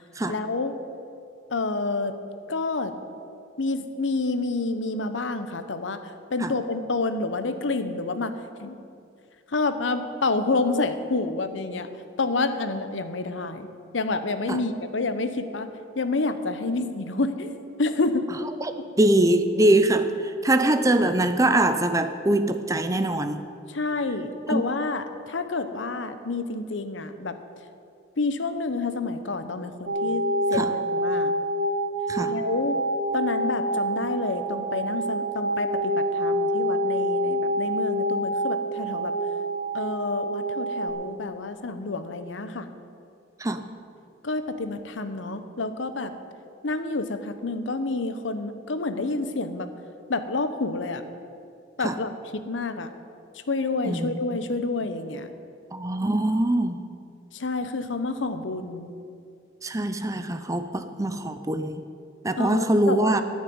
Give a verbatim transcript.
แล้วค่ะเออก็มีมีมีมีมาบ้างค่ะแต่ว่าเป็นตัวเป็นค่ะตนหรือว่าได้กลิ่นหรือว่ามาถ้าแบบมาเป่าพรมใส่หูแบบอย่างเงี้ยตรงว่าอันนั้นยังไม่ได้ยังแบบยังไม่มีแต่ค่ะก็ยังไม่คิดว่ายังไม่อยากจะให้มีด้วย อ๋อดีดีค่ะถ้าถ้าเจอแบบนั้นก็อาจจะแบบอุ้ยตกใจแน่นอนใช่แต่ว่าถ้าเกิดว่ามีจริงๆอ่ะแบบมีช่วงหนึ่งค่ะสมัยก่อนตอนเป็นคนที่เซนส์ค่ะมากแล้วค่ะตอนนั้นแบบจำได้เลยต้องไปนั่งสมต้องไปปฏิบัติธรรมที่วัดในในแบบในเมืองในตัวเมืองคือแบบแถวๆแบบเออวัดแถวๆแบบว่าสนามหลวงอะไรเงี้ยค่ะ ค่ะก็ไปปฏิบัติธรรมเนาะแล้วก็แบบนั่งอยู่สักพักหนึ่งก็มีคนก็เหมือนได้ยินเสียงแบบแบบรอบหูเลยอะแบบหลับค่ะพิดมากอะช่วยด้วยอืช่วยด้วยมช่วยด้วยอย่างเงี้ยอ๋อืมอใช่คือเขามาขอบุญใช่ใช่ค่ะเขาปักมาขอบุญแบบเออว่าเขารู้แต่ว่าว่า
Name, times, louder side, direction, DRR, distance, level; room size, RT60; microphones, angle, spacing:
voice 1, 0.3-0.8 1.5-2.1 2.5-2.9 3.6-8.3 8.6-8.8 9.5-11.9 12.2-13.7 13.9-15.7 16.0-18.3 23.7-27.4 28.2-31.3 32.3-32.8 33.1-39.1 39.7-42.7 44.2-46.1 46.6-49.7 50.1-51.0 51.8-52.9 53.5-55.3 57.3-59.0 62.4-63.2, left 3 dB, 80° left, 9 dB, 0.9 m, -28 dB
voice 2, 18.6-20.1 20.4-23.4 24.5-24.6 30.5-30.7 32.1-32.3 43.4-43.6 51.8-51.9 53.8-54.2 55.7-56.8 59.6-61.8 62.2-63.2, right 1 dB, 15° right, 9 dB, 0.6 m, -23 dB
sound 1, 29.9-40.9, right 1 dB, 50° right, 1.0 m, -27 dB
13.0 x 6.5 x 9.6 m, 2.4 s
head